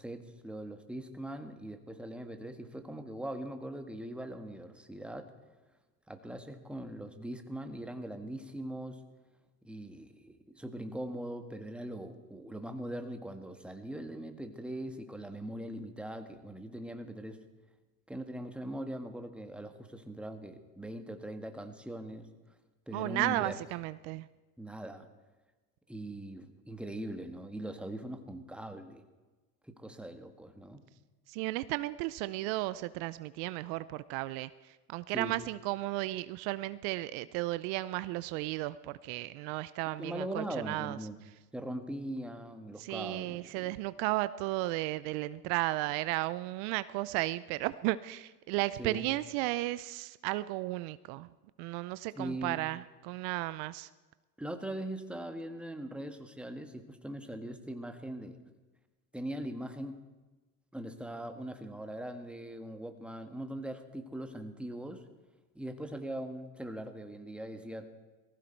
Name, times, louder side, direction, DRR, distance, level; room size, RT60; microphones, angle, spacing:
voice 1, 0.0-5.3 6.1-9.0 9.6-17.4 18.1-22.3 22.9-23.6 24.6-25.1 25.9-29.0 29.7-30.8 35.1-35.4 40.0-41.2 41.5-43.8 48.8-49.1 52.2-52.6 54.4-58.4 59.1-59.9 60.7-65.0 65.5-67.9, right 1 dB, ahead, 7 dB, 1.5 m, -41 dB
voice 2, 22.9-24.3 31.3-41.0 42.8-51.3 51.6-53.9, right 18 dB, 65° right, 16 dB, 0.6 m, -34 dB
18.5 x 15.5 x 4.5 m, 1.2 s
supercardioid pair, 90°, 46 cm